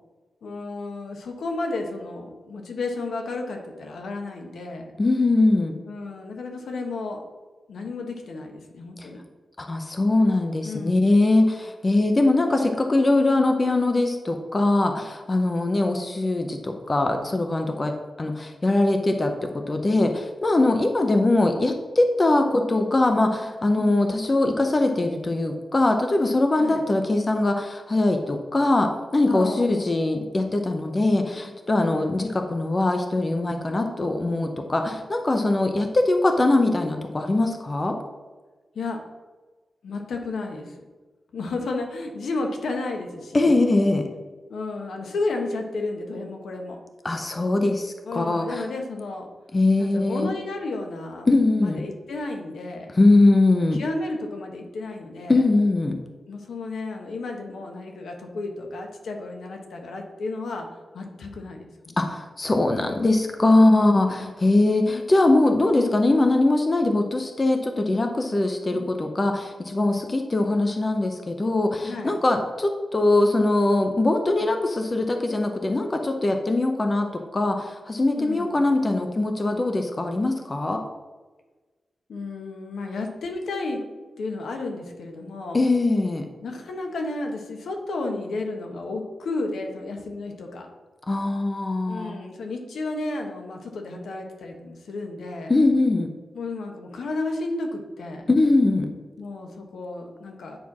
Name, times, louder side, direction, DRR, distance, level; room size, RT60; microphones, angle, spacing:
voice 1, 0.4-4.8 5.8-7.2 7.7-9.2 10.6-11.1 23.7-24.1 26.5-26.8 29.2-29.9 31.8-32.2 38.7-39.0 39.8-40.7 41.3-43.6 44.5-46.8 48.0-49.3 49.8-51.3 51.6-52.9 53.7-55.4 56.3-60.7 60.9-62.0 63.6-64.0 68.7-68.9 71.9-72.1 78.1-78.6 82.1-83.8 84.2-85.6 86.4-90.7 91.9-95.5 96.3-98.3 99.2-100.6, left 3 dB, 80° left, 3 dB, 1.3 m, -32 dB
voice 2, 5.0-5.8 9.0-9.1 9.6-17.9 18.2-38.0 43.3-44.0 47.0-48.6 49.5-50.3 51.3-51.8 52.9-53.8 55.3-55.9 62.0-80.8 85.5-86.3 91.1-92.1 95.5-96.1 98.3-98.9, left 2 dB, 25° left, 5 dB, 0.7 m, -21 dB
9.4 x 4.5 x 6.0 m, 1.3 s
wide cardioid pair, 155°, 0 cm